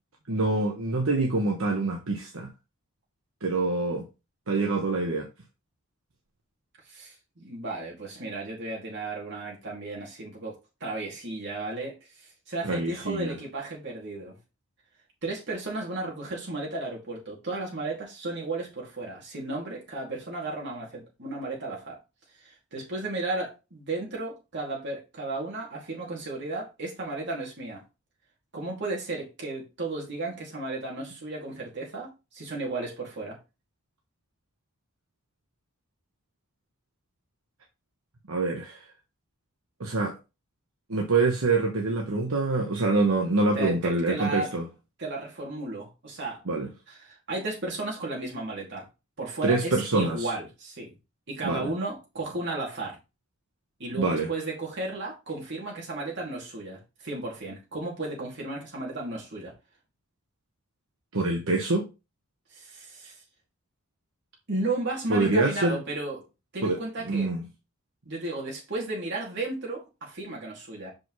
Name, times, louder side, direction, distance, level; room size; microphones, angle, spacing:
voice 1, 0.3-2.5 3.4-4.1 4.5-5.3 12.6-13.4 38.3-38.8 39.8-40.1 40.9-44.7 46.5-46.7 49.4-50.3 51.4-51.7 54.0-54.3 61.1-61.9 65.1-65.8 66.6-66.8 67.0-67.5, right 3 dB, 75° right, 1.1 m, -25 dB
voice 2, 6.8-14.4 15.2-22.0 22.4-27.8 28.5-33.4 43.5-44.5 45.0-46.4 46.9-48.9 49.2-50.9 51.3-53.0 53.8-59.5 62.5-63.1 64.5-66.2 66.5-67.3 68.1-70.9, right 2 dB, 55° right, 2.5 m, -34 dB
6.0 x 5.1 x 3.1 m
head